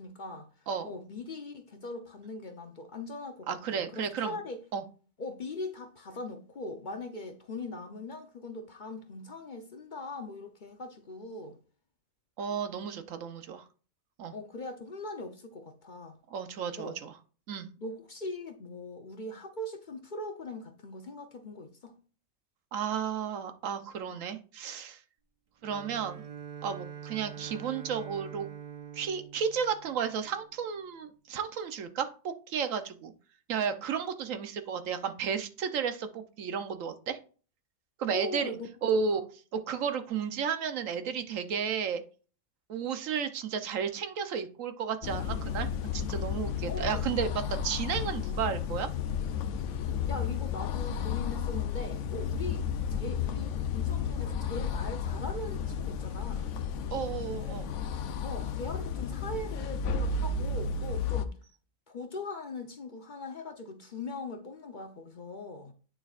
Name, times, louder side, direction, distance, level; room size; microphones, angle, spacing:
voice 1, 0.0-4.6 5.2-11.6 14.3-16.2 16.8-17.0 17.8-22.0 38.1-39.2 46.7-47.0 50.1-56.5 58.2-61.3 61.9-65.7, left 2 dB, 45° left, 0.8 m, -41 dB
voice 2, 3.5-4.3 4.7-4.8 12.4-13.6 14.2-14.3 16.3-17.1 17.5-17.7 22.7-25.0 25.6-26.2 26.6-28.5 28.9-33.1 33.5-37.2 38.0-38.5 38.8-39.2 39.7-42.0 42.7-48.9 56.9-57.7, right 7 dB, 80° right, 1.2 m, -33 dB
Bowed string instrument, 25.6-30.7, right 8 dB, 60° right, 0.3 m, -45 dB
sound 1, 45.0-61.3, left 6 dB, 70° left, 0.9 m, -33 dB
8.9 x 6.6 x 2.4 m
omnidirectional pair, 1.3 m